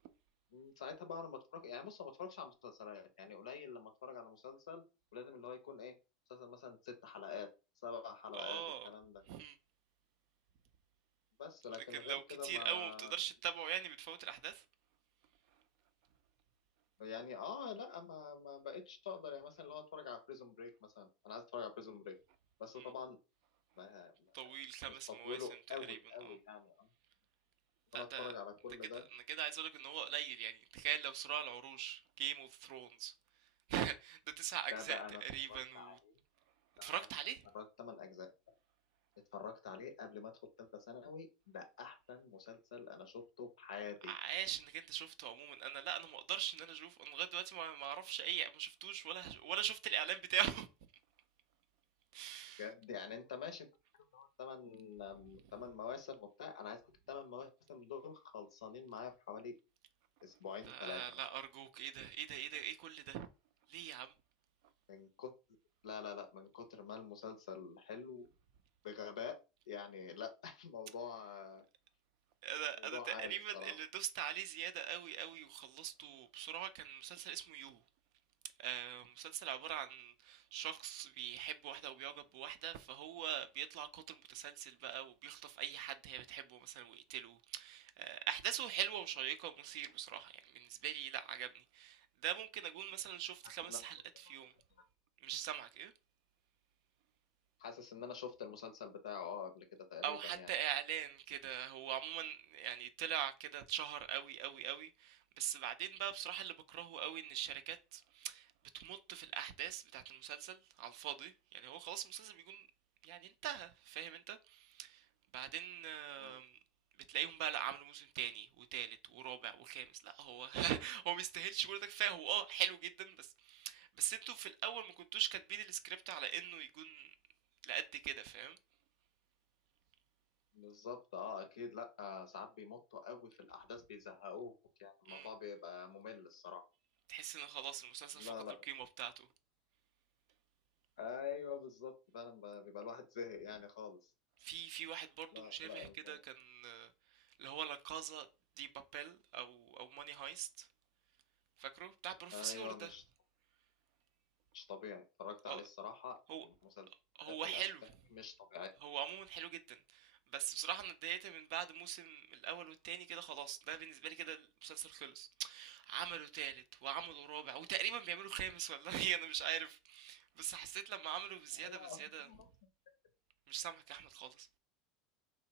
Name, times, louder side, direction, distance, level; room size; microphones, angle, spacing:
voice 1, 0.5-4.8 5.1-5.9 6.3-7.5 7.8-9.2 11.4-13.1 17.0-22.1 22.6-23.2 23.8-24.3 24.9-26.9 27.9-29.0 34.7-35.2 35.5-36.1 36.8-37.1 37.5-38.3 39.3-40.3 40.6-44.1 52.6-53.7 54.1-56.8 57.1-59.5 60.2-61.2 64.9-65.3 65.8-68.3 68.8-69.4 69.7-71.6 72.8-73.7 93.7-93.9 97.6-99.6 99.9-100.5 116.2-116.4 130.5-134.5 134.8-136.6 138.2-138.6 141.0-144.1 145.3-146.2 152.3-153.0 154.5-156.9 157.2-157.6 158.1-158.7 171.6-172.5, left 7 dB, 85° left, 0.5 m, -47 dB
voice 2, 8.3-8.9 9.3-9.6 11.9-14.6 22.8-22.9 24.3-25.6 25.9-26.0 26.3-26.4 27.9-28.3 29.1-33.1 33.7-36.0 36.8-37.4 44.1-50.7 52.1-52.7 60.6-63.3 63.7-64.1 72.4-77.8 78.6-94.5 95.2-95.9 100.0-108.5 108.7-112.7 113.0-115.0 115.3-116.6 117.1-127.1 127.7-128.6 135.1-135.3 137.1-138.3 138.7-139.3 144.4-146.9 147.4-148.3 148.6-150.7 151.6-152.9 155.5-155.6 156.3-156.5 157.2-157.8 158.8-172.3 173.5-174.5, right 11 dB, 65° right, 0.4 m, -42 dB
2.9 x 2.0 x 2.8 m
hypercardioid pair, 90°, 3 cm